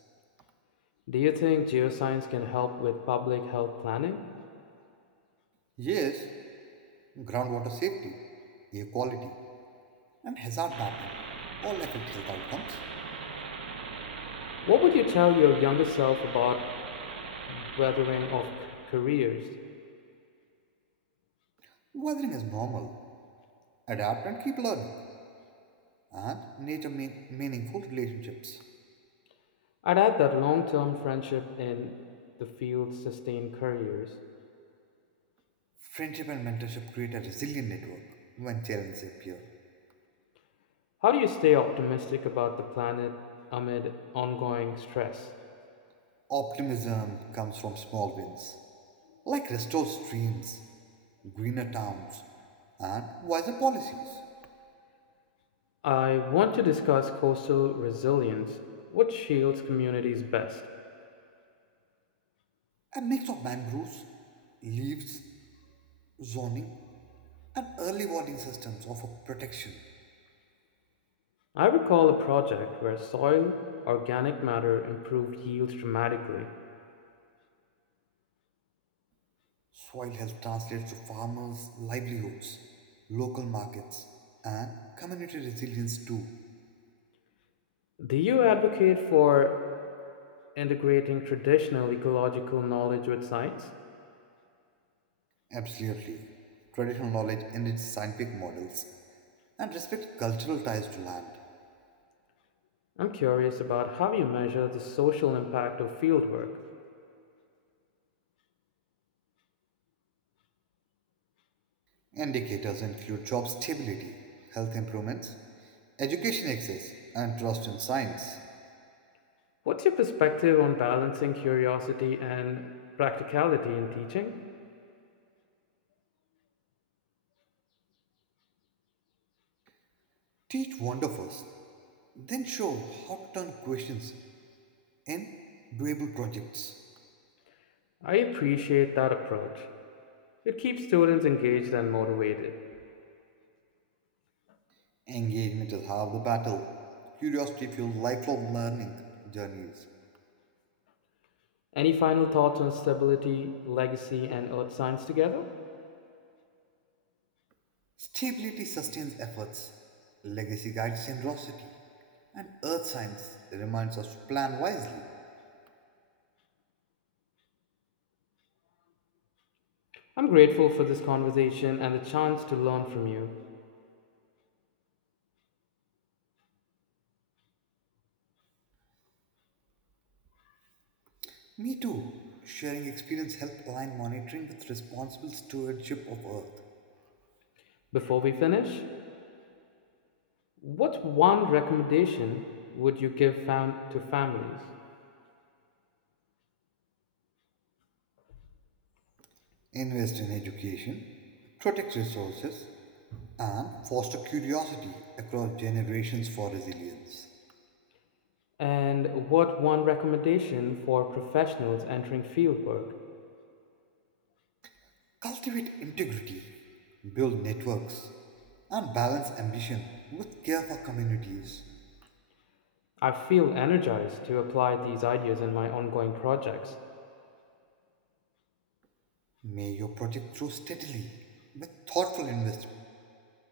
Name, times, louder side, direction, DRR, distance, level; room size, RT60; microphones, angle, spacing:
voice 1, 1.1-4.3 14.6-16.7 17.5-19.4 29.8-31.9 32.4-34.1 41.0-43.1 43.5-45.3 55.8-58.5 58.9-60.6 71.5-73.6 73.9-76.5 88.0-89.6 90.6-93.6 103.0-106.5 119.7-122.7 123.0-124.3 138.0-139.7 140.5-142.5 151.8-155.5 170.2-173.3 187.9-188.8 190.6-192.4 192.7-194.6 208.6-212.9 223.0-226.7, left 10 dB, 65° left, 11 dB, 0.4 m, -26 dB
voice 2, 5.8-6.3 7.2-8.2 8.7-9.3 10.2-11.1 11.6-12.8 21.9-22.9 23.9-24.9 26.1-28.6 35.9-38.0 38.4-39.4 46.3-48.6 49.3-50.6 51.2-52.2 52.8-54.2 62.9-64.0 64.6-65.2 66.2-66.7 67.5-69.8 79.7-82.6 83.1-84.1 84.4-86.3 95.5-96.3 96.7-98.8 99.6-101.3 112.1-114.2 114.5-115.3 116.0-118.4 130.5-131.4 132.2-134.1 135.1-135.3 135.7-136.7 145.1-146.7 147.2-148.9 149.2-149.8 158.0-159.7 160.2-161.7 162.3-165.0 181.2-182.1 182.4-186.5 199.7-201.1 201.6-202.7 203.1-207.3 215.2-216.5 217.0-218.1 218.7-221.6 229.4-231.1 231.5-232.7, right 6 dB, 25° right, 9 dB, 0.4 m, -34 dB
Rainbow Lace Raw, 10.7-19.0, right 5 dB, 85° right, 0.7 m, -40 dB
13.5 x 5.9 x 3.1 m, 2.4 s
supercardioid pair, 155°, 5 cm